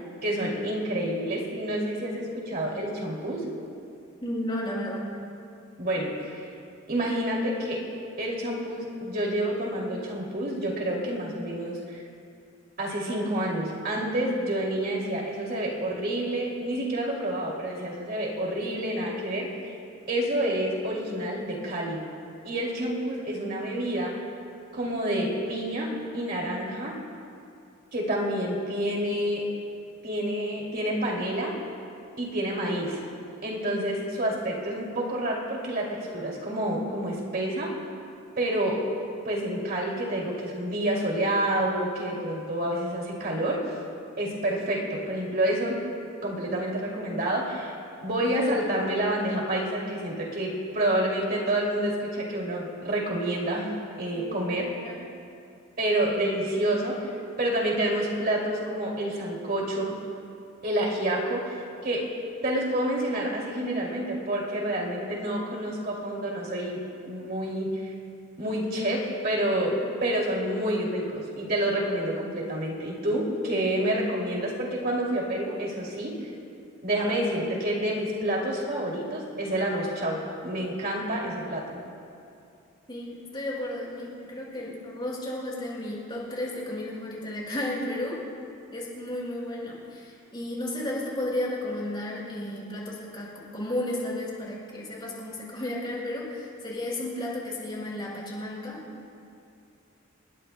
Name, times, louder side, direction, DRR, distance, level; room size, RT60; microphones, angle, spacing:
voice 1, 0.2-3.4 5.8-6.4 6.9-7.8 8.2-12.0 12.8-19.5 20.1-22.0 22.4-24.1 24.7-25.9 26.1-26.9 27.9-29.4 30.0-31.5 32.2-33.0 33.4-37.7 38.4-38.8 39.2-43.6 44.2-45.8 46.2-47.7 48.0-53.7 54.0-54.7 55.8-57.1 57.4-59.9 60.6-61.6 61.8-62.0 62.4-67.7 68.4-69.7 70.0-76.3 76.8-81.8, right 1 dB, 45° right, -2 dB, 2.5 m, -28 dB
voice 2, 4.2-5.1 54.1-55.0 69.7-69.8 82.9-88.2 88.7-98.8, left 1 dB, 25° left, -5 dB, 4.9 m, -33 dB
29.0 x 21.0 x 2.2 m, 2.5 s
head